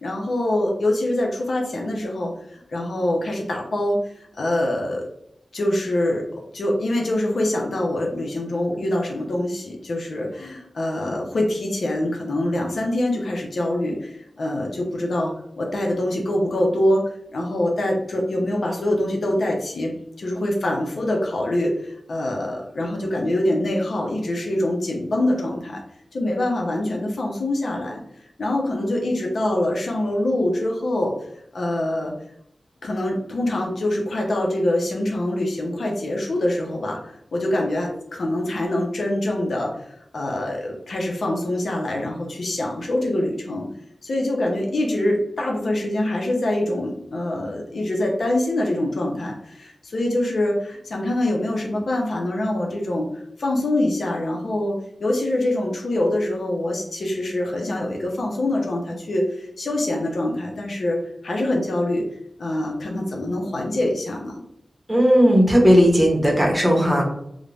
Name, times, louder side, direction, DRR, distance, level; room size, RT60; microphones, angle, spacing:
voice 1, 0.0-5.1 5.5-6.2 6.5-19.9 20.2-25.8 26.1-28.0 28.4-31.3 31.5-32.1 32.8-39.9 40.1-43.7 44.0-61.0 61.2-62.1 62.4-64.3, left 1 dB, 80° left, 0 dB, 0.6 m, -24 dB
voice 2, 64.9-67.0, equal, 15° right, -1 dB, 0.8 m, -16 dB
2.5 x 2.1 x 3.2 m, 0.73 s
wide cardioid pair, 75°, 0 cm